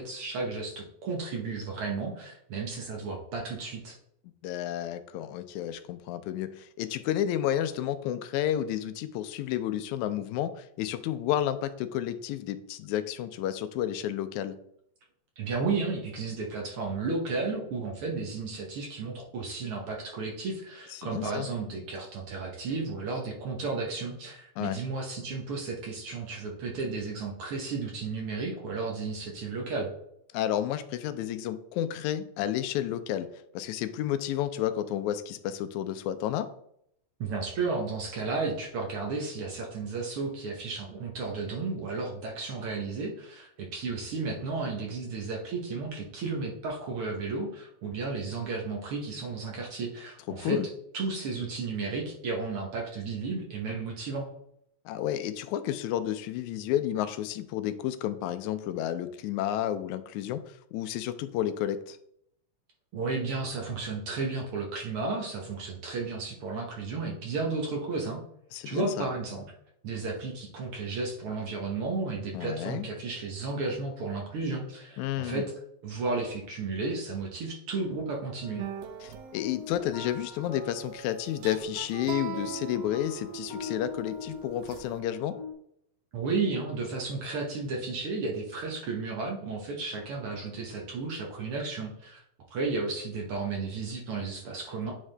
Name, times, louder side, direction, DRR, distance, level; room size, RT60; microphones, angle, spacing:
voice 1, 0.0-4.0 15.4-29.9 37.2-50.6 50.9-54.2 62.9-68.2 68.6-69.4 69.8-75.5 75.8-78.6 86.1-92.2 92.5-94.9, right 4 dB, 65° right, 0 dB, 1.5 m, -33 dB
voice 2, 4.4-14.6 20.9-21.5 24.6-24.8 30.3-33.3 33.5-36.5 50.3-50.7 54.9-60.4 60.7-62.0 68.5-69.1 72.3-72.9 75.0-75.4 79.0-85.4, left 11 dB, 85° left, 11 dB, 1.9 m, -31 dB
sound 1, 78.3-85.5, left 4 dB, 65° left, 1.0 m, -43 dB
sound 2, 78.6-80.3 81.3-85.0, right 8 dB, 80° right, 1.5 m, -41 dB
8.9 x 3.6 x 3.3 m, 0.72 s
omnidirectional pair, 3.4 m